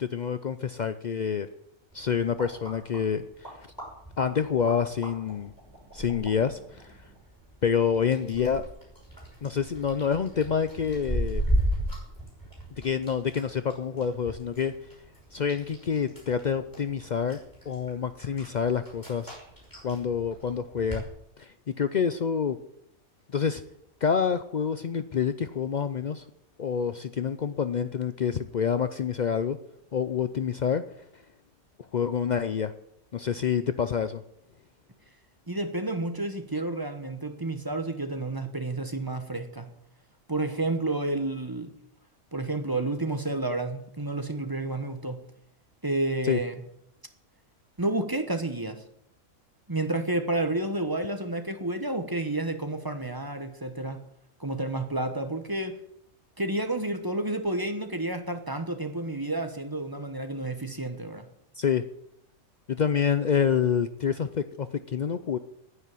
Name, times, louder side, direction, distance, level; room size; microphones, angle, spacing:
voice 1, 0.0-1.5 1.9-3.7 4.2-5.5 5.9-7.0 7.6-8.6 9.4-11.4 12.8-14.7 15.3-19.4 19.8-21.0 21.4-22.6 23.3-23.6 24.0-26.2 26.6-29.6 29.9-30.8 31.9-32.7 33.1-34.2 46.2-46.4 61.6-61.9 62.7-65.4, left 7 dB, 85° left, 0.4 m, -27 dB
sound 1, 1.9-21.1, right 1 dB, 15° left, 6.0 m, -36 dB
voice 2, 35.5-39.7 40.3-41.7 42.3-45.3 45.8-46.6 47.8-48.8 49.7-54.0 54.4-55.7 56.4-61.3, right 2 dB, 15° right, 1.0 m, -30 dB
10.0 x 9.7 x 9.1 m
omnidirectional pair, 1.5 m